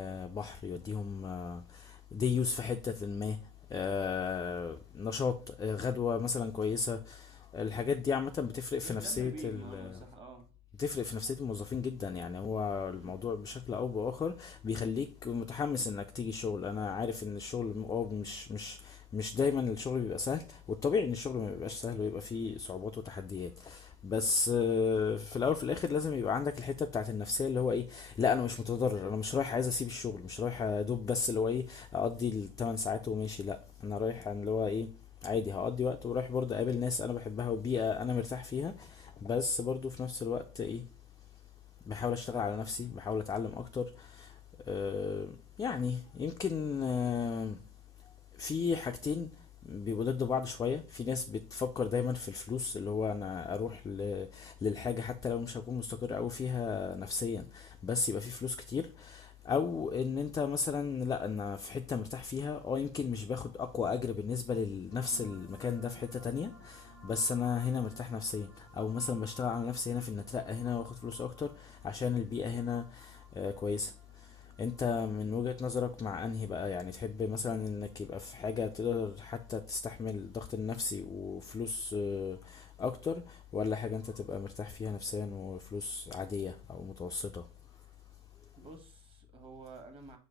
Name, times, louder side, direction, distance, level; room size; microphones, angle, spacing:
voice 1, 0.0-3.4 3.7-9.9 10.8-34.9 35.2-40.8 41.9-44.3 44.7-47.6 48.3-49.3 49.6-87.5, left 6 dB, 20° left, 0.3 m, -34 dB
voice 2, 8.8-10.4 12.9-13.1 75.2-75.4 88.6-90.2, right 3 dB, 30° right, 1.3 m, -48 dB
sound 1, 64.9-79.5, right 3 dB, 70° right, 1.2 m, -58 dB
5.0 x 2.1 x 4.5 m
hypercardioid pair, 75°, 18 cm